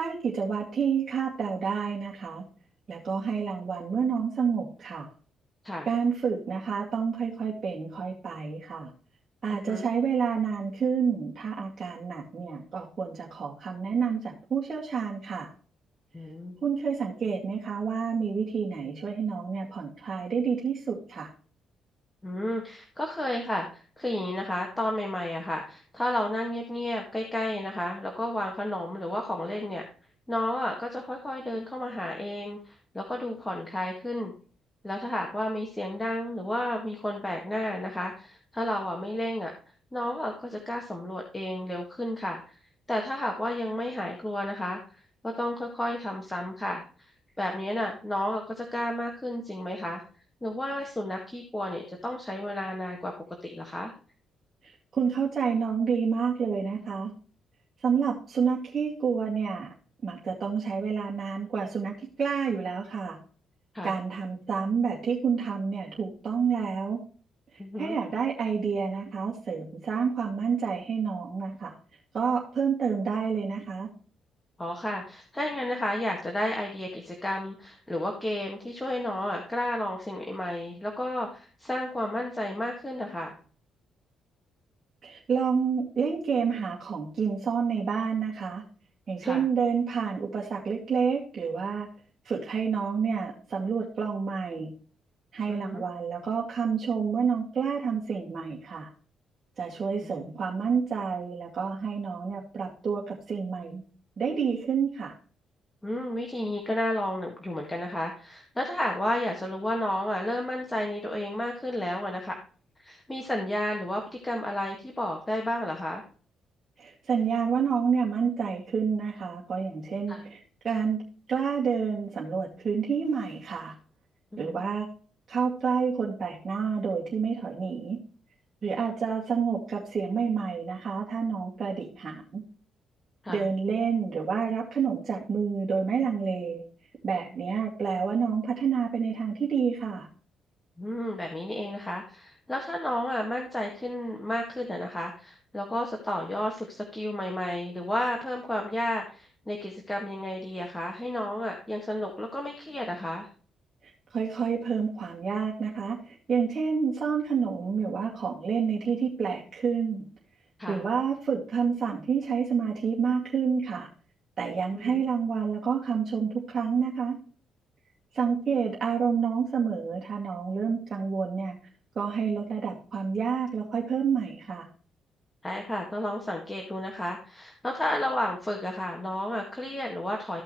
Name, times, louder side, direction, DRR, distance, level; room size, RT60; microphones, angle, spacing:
voice 1, 0.0-2.4 2.9-5.1 5.9-8.9 9.4-15.5 16.6-21.3 54.6-57.1 57.8-59.7 60.0-63.2 63.8-67.0 67.5-71.7 72.1-73.9 85.0-88.6 89.1-91.9 92.2-94.7 95.3-98.9 99.6-103.8 104.2-105.1 116.8-121.0 121.3-123.7 124.4-124.9 125.3-128.0 128.6-132.4 133.3-136.6 137.0-140.1 153.8-160.1 160.7-163.9 164.4-167.2 168.1-171.6 172.0-174.7, right 6 dB, 40° right, -5 dB, 2.3 m, -29 dB
voice 2, 9.5-9.9 16.1-16.6 22.2-29.8 30.3-34.3 34.8-39.5 39.9-42.5 42.9-44.8 45.2-47.1 47.4-50.0 50.4-53.1 53.4-53.9 63.7-63.9 67.6-68.0 74.6-83.4 89.2-89.4 95.5-95.8 105.8-112.4 112.8-116.0 120.1-120.2 124.3-124.6 133.2-133.4 140.8-153.3 160.6-160.8 164.7-165.0 175.4-180.4, left 1 dB, 15° left, 1 dB, 1.8 m, -32 dB
14.5 x 5.5 x 3.1 m, 0.40 s
cardioid pair, 90°, 0 cm